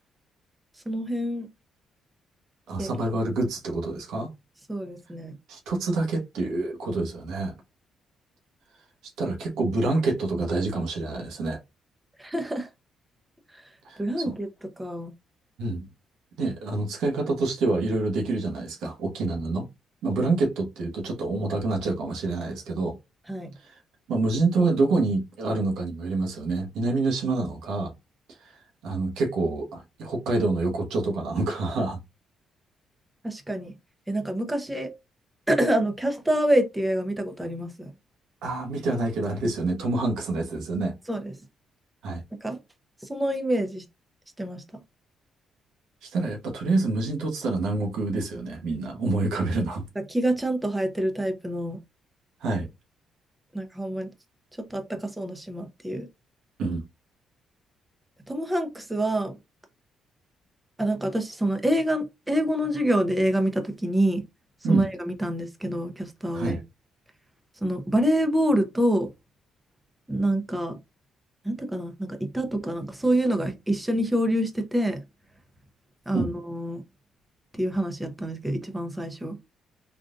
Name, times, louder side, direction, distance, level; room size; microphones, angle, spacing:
voice 1, 0.9-1.5 2.8-2.9 4.7-5.3 12.2-12.7 13.5-13.6 14.0-14.5 14.8-15.1 23.3-23.5 33.2-33.7 34.1-34.9 35.5-37.9 41.1-41.3 42.4-42.6 43.0-43.8 44.4-44.6 50.1-51.8 53.5-54.1 54.6-56.1 58.3-59.4 60.8-64.2 64.7-66.6 67.6-69.1 70.1-70.8 71.4-75.0 76.1-76.8 77.6-79.4, right 1 dB, 10° right, 0.7 m, -26 dB
voice 2, 2.7-4.3 5.5-7.5 9.2-11.6 13.8-14.3 15.6-15.9 16.4-19.7 20.0-22.9 23.6-23.7 24.1-27.9 28.8-32.0 38.4-40.9 42.0-42.2 46.0-49.8 52.4-52.7 56.6-56.8 64.6-64.9 66.3-66.6 76.1-76.3, right 3 dB, 85° right, 1.1 m, -27 dB
3.8 x 2.4 x 2.5 m
cardioid pair, 90°, 0 cm